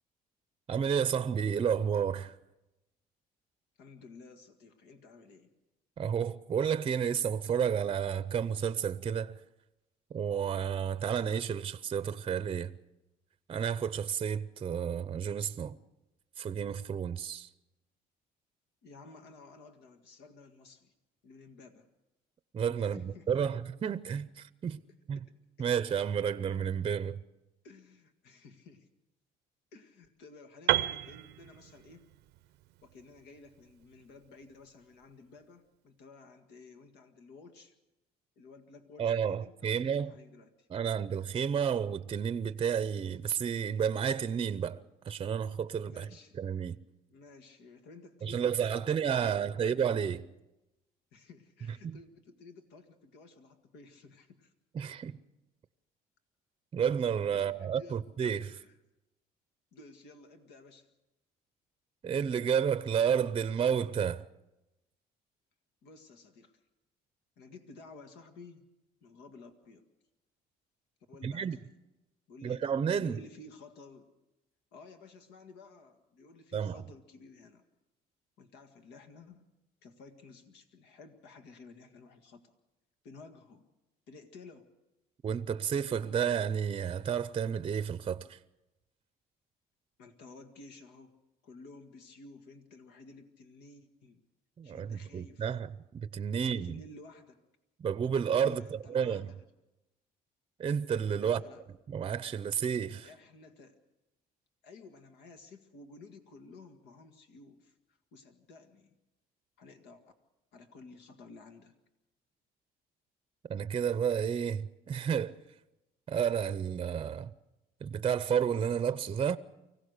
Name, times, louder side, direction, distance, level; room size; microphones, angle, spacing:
voice 1, 0.7-2.3 6.0-9.4 10.1-12.7 13.5-15.8 16.4-17.5 22.5-24.8 25.1-25.2 25.6-27.2 39.0-40.1 40.7-46.1 46.4-46.8 48.2-50.2 51.8-52.0 54.7-55.2 56.7-58.6 62.0-64.2 71.2-71.6 72.4-73.2 76.5-76.7 85.2-88.4 94.6-96.8 97.8-98.6 98.9-99.3 100.6-101.4 101.9-103.1 113.5-115.3 116.1-117.3 117.8-119.4, right 7 dB, 30° right, 0.6 m, -31 dB
voice 2, 3.8-5.5 18.8-20.9 21.2-21.9 22.8-23.5 25.2-25.3 25.6-25.7 27.6-28.9 29.7-32.1 32.8-37.7 38.4-40.7 45.8-46.4 47.1-50.0 51.1-54.5 57.3-58.1 58.6-58.8 59.7-60.9 65.8-66.6 67.4-68.7 69.0-69.8 71.1-71.6 72.3-72.6 73.0-74.1 74.7-77.6 78.4-79.4 79.8-82.4 83.0-83.6 84.1-84.7 90.0-91.1 91.4-94.2 94.6-95.5 96.3-97.4 98.4-99.4 101.1-101.7 103.0-103.8 104.6-108.9 109.6-110.0 110.5-111.7, left 3 dB, 85° left, 1.9 m, -54 dB
Piano, 30.7-34.6, right 16 dB, 85° right, 0.6 m, -33 dB
24.5 x 16.0 x 6.6 m
cardioid pair, 110°, 17 cm